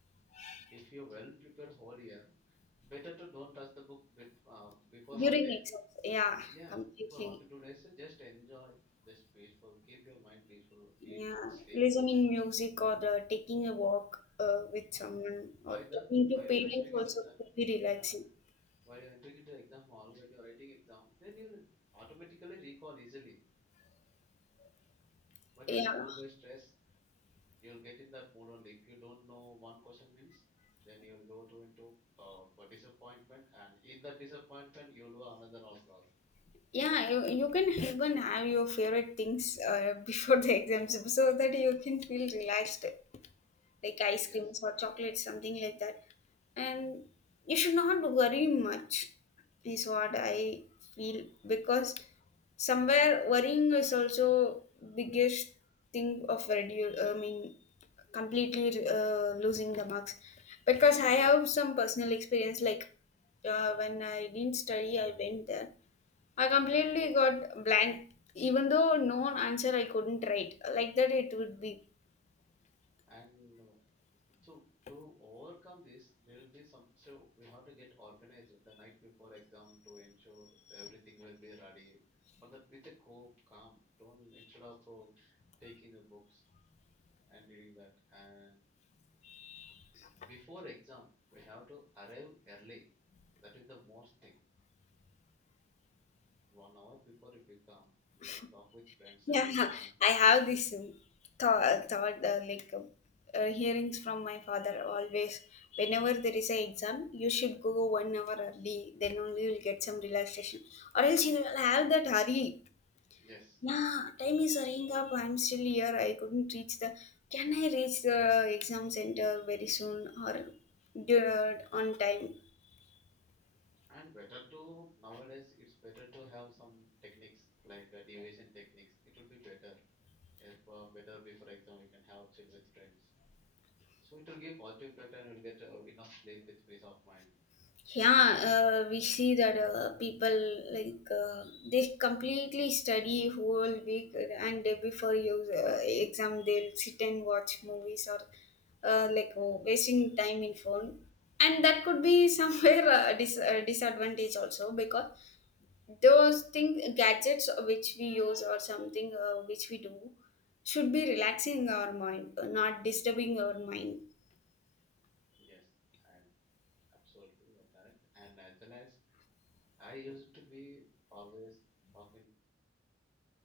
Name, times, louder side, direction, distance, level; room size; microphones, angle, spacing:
voice 1, 0.7-2.3 2.8-5.6 6.5-8.7 9.0-11.2 11.5-11.8 14.9-15.0 15.6-17.4 17.9-18.2 18.9-21.6 21.9-23.4 25.6-26.7 27.6-30.4 30.8-36.1 44.2-44.4 54.9-55.2 73.1-73.8 74.4-82.0 82.4-85.3 85.6-86.4 87.3-88.6 90.2-92.8 93.4-94.4 96.5-99.9 113.2-113.6 118.9-119.0 123.9-129.8 130.4-133.1 134.0-136.4 136.7-137.3 165.4-165.7 166.0-166.3 167.0-168.9 169.8-170.8 171.1-171.6 171.9-172.3, left 2 dB, 5° right, 0.9 m, -54 dB
voice 2, 5.1-5.6 6.0-6.8 7.2-7.3 11.0-15.8 16.1-17.2 17.6-18.2 25.7-26.2 36.7-43.0 43.8-46.0 46.6-47.0 47.5-49.1 49.6-50.6 51.0-52.1 52.6-55.5 55.9-57.5 58.1-62.9 63.4-65.7 66.4-68.0 68.4-71.8 89.2-89.8 98.2-98.4 99.3-100.9 101.4-102.9 103.3-105.4 105.7-112.5 113.6-120.5 120.9-122.4 137.9-148.2 148.8-150.9 151.4-155.3 156.0-160.1 160.7-164.0, left 5 dB, 35° left, 0.3 m, -31 dB
3.1 x 2.7 x 4.1 m
head